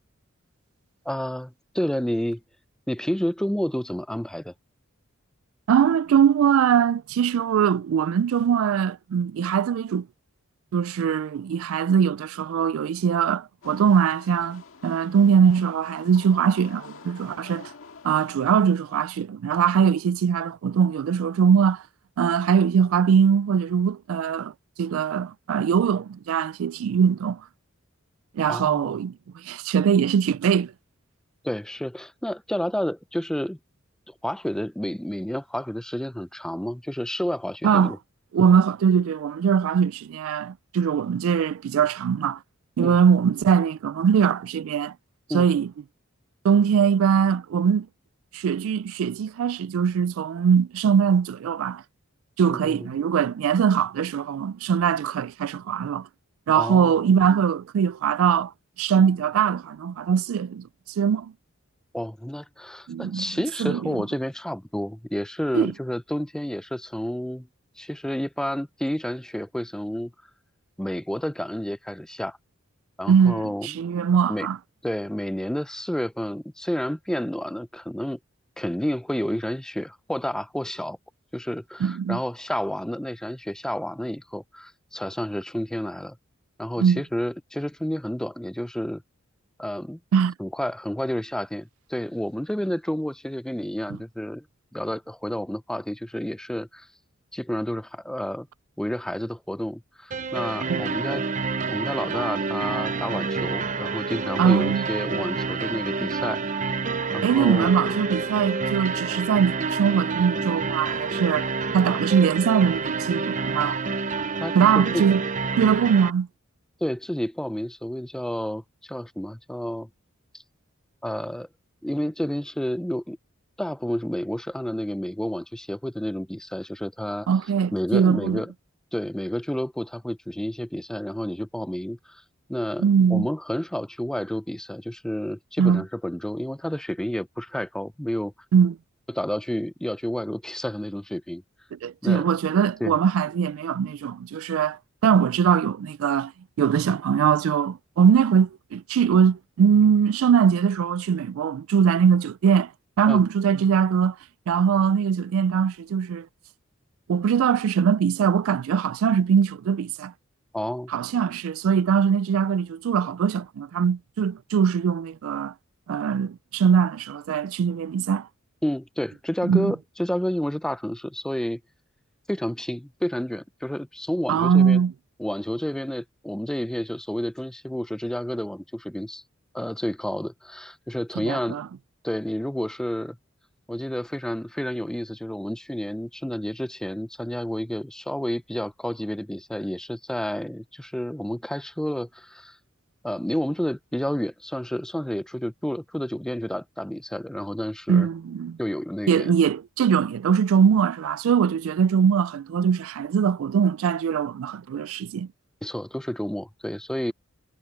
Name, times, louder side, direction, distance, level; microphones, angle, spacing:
voice 1, 1.1-2.4 2.9-4.5 28.5-28.9 31.4-33.6 34.1-38.0 42.8-43.0 45.3-45.5 52.5-52.9 56.6-56.9 61.9-67.5 67.8-70.1 70.8-72.4 73.0-73.7 74.3-74.5 74.8-78.2 78.6-81.0 81.3-86.2 86.6-89.0 89.6-90.0 90.4-94.4 94.7-96.9 97.3-98.5 98.8-101.2 101.7-106.7 107.1-107.7 114.4-115.0 116.8-119.9 120.3-120.4 121.0-121.5 121.8-123.2 123.6-127.3 127.7-128.5 128.9-132.2 132.5-132.8 133.1-138.3 139.1-141.4 142.0-142.2 142.8-142.9 153.1-153.2 160.5-160.9 168.6-171.6 172.3-174.8 175.2-179.2 179.5-181.6 182.0-183.2 183.7-192.6 193.0-198.1 198.6-199.3 205.6-207.1, equal, 5° left, 0.4 m, -30 dB
voice 2, 5.7-10.1 10.7-17.7 18.0-21.8 22.2-24.5 24.8-27.4 28.4-29.1 29.4-30.7 37.6-37.9 38.3-42.4 42.8-44.9 45.3-45.7 46.4-47.9 48.3-51.8 52.4-56.1 56.5-58.5 58.8-60.7 61.0-61.3 62.9-63.9 65.5-65.7 73.1-74.6 81.8-82.2 86.8-87.0 90.1-90.3 100.7-100.8 104.4-104.9 107.2-113.8 114.5-115.2 115.6-116.3 127.3-128.4 132.8-133.3 135.6-135.8 138.5-138.7 141.8-146.3 146.6-152.7 153.0-154.2 154.5-156.3 157.1-160.1 160.9-165.5 165.9-168.3 169.4-169.7 174.3-174.9 181.2-181.7 197.9-198.6 199.1-205.3, right 7 dB, 85° right, 0.3 m, -21 dB
sound 1, 13.6-19.1, left 5 dB, 90° left, 1.8 m, -47 dB
sound 2, 100.1-116.1, right 4 dB, 40° right, 0.7 m, -28 dB
head